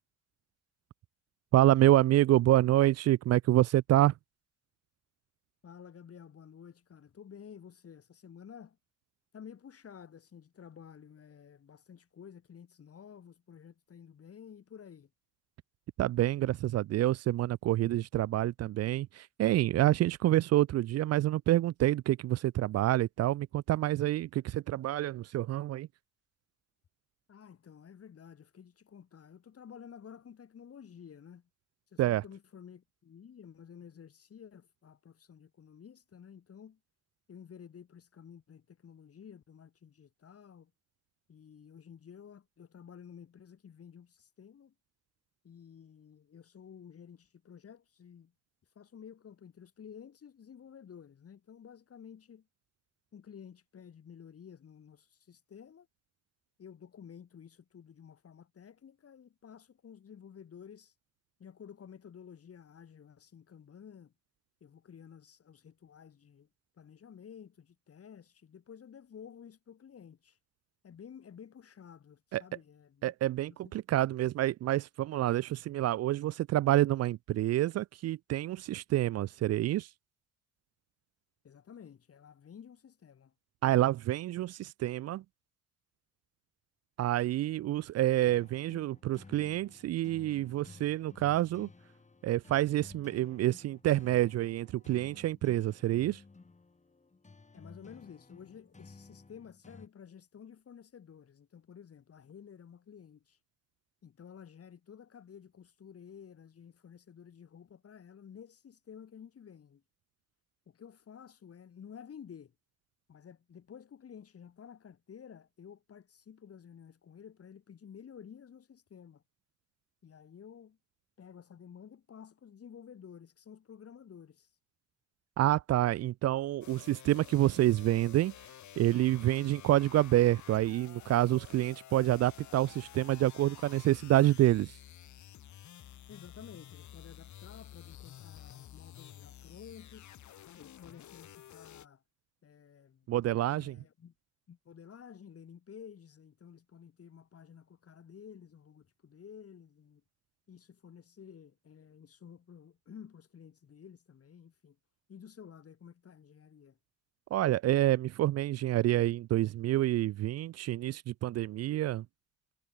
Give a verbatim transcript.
Fala, meu amigo, boa noite. Como é que você tá? Fala, Gabriel, boa noite, cara. Tô bem, e você? Essa semana tá meio puxada, assim, de trabalho. É bastante coisa, clientes novos, projetos tá indo bem e por aí. Tá bem, graças a Deus. Semana corrida de trabalho também. Hein, a gente conversou outro dia, mas eu não perguntei do que que você trabalha e tal. Me conta mais aí, o que que você trabalha no seu ramo aí? Ah, então, é verdade, eu fiquei de te contar. Eu tô trabalhando agora com tecnologia, né? Você sabe que eu Certo. me formei em economia, mas eu não exercia a profissão de economista, né? Então, eu enveredei por esse caminho da tecnologia, do marketing digital, e hoje em dia eu, eu trabalho numa empresa que vende um sistema. E eu sou o gerente de projetos e faço o meio campo entre os clientes e os desenvolvedores, né? Então, basicamente, um cliente pede melhorias no nosso sistema, eu documento isso tudo de uma forma técnica e passo com os desenvolvedores de acordo com a metodologia ágil, assim, Kanban. Eu vou criando as, os rituais de planejamento, de teste, depois eu devolvo isso para o cliente. É bem, é bem puxado, É, sabe? É é, é bem bastante. complicado mesmo, mas, mas vamos lá, deixa eu assimilar. Hoje você trabalha numa empresa que tem um sistema, seria isso? Exatamente, ela vende um sistema. Ah, ela vende um sistema. Aí os, é, vende para os clientes e você, no caso, é, faz esse, me- esse intermédio aí entre o cliente e a empresa, seria isso? É mais ou menos isso. Hoje, esse sistema serve para gestão de fornecedores. Então, por exemplo, a Renner é uma cliente. Então, ela gere toda a cadeia de costureiras, de fornecedores de roupa para ela nesse sistema que a gente vende. O que eu faço é, não é vender, mas é depois que o cliente já está na carteira, eu participo das reuniões com ele para ele pedir melhorias no sistema. E aí eu pego essa demanda e passo para os desenvolvedores, que são os programadores. Ah, tá. Então, o sistema que vocês vendem, ele vende em código aberto. Aí, no caso, os clientes podem adaptar o sistema de acordo com a necessidade deles. Exatamente, eles podem adaptar, podem comprar os módulos já prontos, eles podem solicitar é, Modelagem? é, modelagem, landing pages, então eles podem ter uma página com a cara deles, o logotipo deles, e isso fornecer é, insumo para os clientes deles também, enfim. E do seu lado aí, como é que tá a engenharia? Olha, é, me formei em engenharia aí em dois mil e vinte, início de pandemia.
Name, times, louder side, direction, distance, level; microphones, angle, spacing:
voice 1, 1.5-4.1 16.0-25.9 32.0-32.2 72.3-72.4 73.0-79.9 83.6-85.2 87.0-91.7 92.2-96.2 125.4-128.3 128.8-134.7 143.1-143.8 157.3-162.0, right 14 dB, 55° right, 0.4 m, -27 dB
voice 2, 5.6-8.8 9.3-15.1 27.3-31.5 31.9-36.8 37.3-40.7 41.3-44.7 45.4-48.3 48.8-52.5 53.1-55.9 56.6-60.9 61.4-64.1 64.6-66.5 66.8-70.4 70.8-73.1 73.4-73.8 81.4-83.3 97.5-103.4 104.0-109.8 110.7-112.5 113.1-119.2 120.0-120.8 121.2-124.5 136.1-140.1 140.6-142.0 142.4-143.1 143.5-144.1 144.5-150.0 150.5-154.8 155.1-156.8, left 8 dB, 50° left, 4.0 m, -52 dB
sound 1, 88.2-99.9, left 3 dB, 25° left, 4.7 m, -55 dB
sound 2, 126.6-141.9, left 11 dB, 70° left, 5.4 m, -51 dB
cardioid pair, 90°, 30 cm